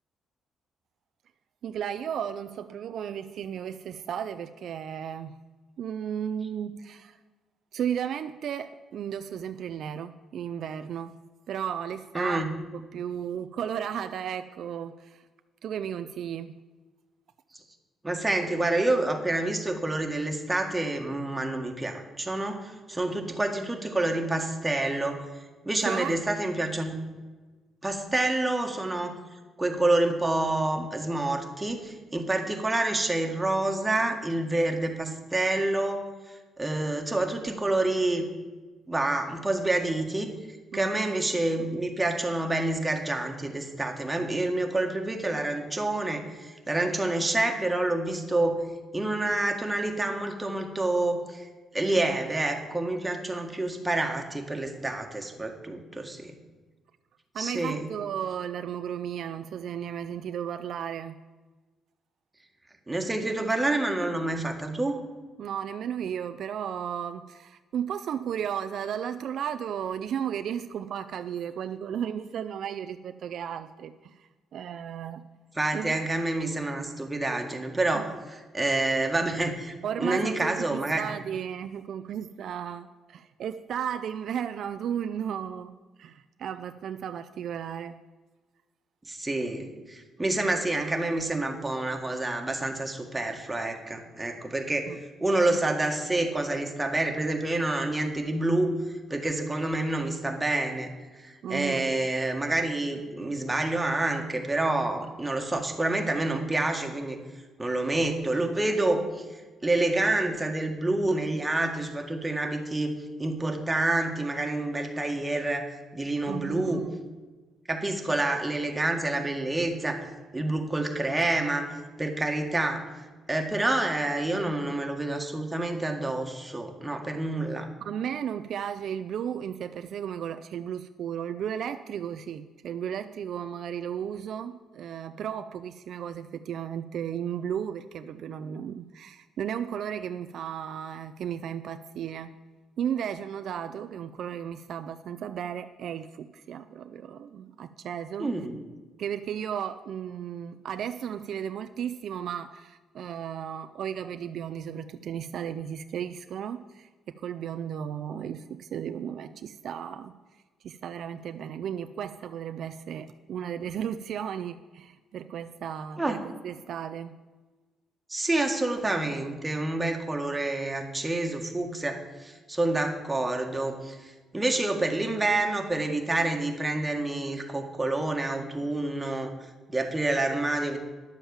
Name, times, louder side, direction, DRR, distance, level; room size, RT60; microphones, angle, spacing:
voice 1, 1.6-5.4 5.8-7.2 7.7-11.1 11.5-12.4 12.7-15.2 15.6-16.5 25.8-26.2 40.7-41.0 52.0-52.1 57.3-61.1 65.4-75.2 75.7-75.9 77.9-78.0 79.8-85.7 86.0-88.0 94.9-95.0 101.4-101.9 116.3-116.9 127.8-142.3 142.8-148.3 149.0-156.9 157.2-160.1 160.6-167.1, right 9 dB, 70° right, 10 dB, 0.4 m, -34 dB
voice 2, 12.1-12.5 18.0-25.2 25.6-27.0 27.8-29.2 29.6-36.0 36.6-38.3 38.9-40.3 40.7-48.6 48.9-51.5 51.7-56.4 57.4-57.9 62.9-65.0 75.5-81.1 89.0-98.7 99.1-100.9 101.2-107.2 107.6-109.2 109.6-112.9 113.2-116.8 117.7-120.1 120.3-121.7 122.0-127.7 148.2-148.6 166.0-166.2 168.1-179.3 179.7-180.8, right 2 dB, 15° right, 3 dB, 1.7 m, -28 dB
10.5 x 7.3 x 7.1 m, 1.3 s
cardioid pair, 90°, 0 cm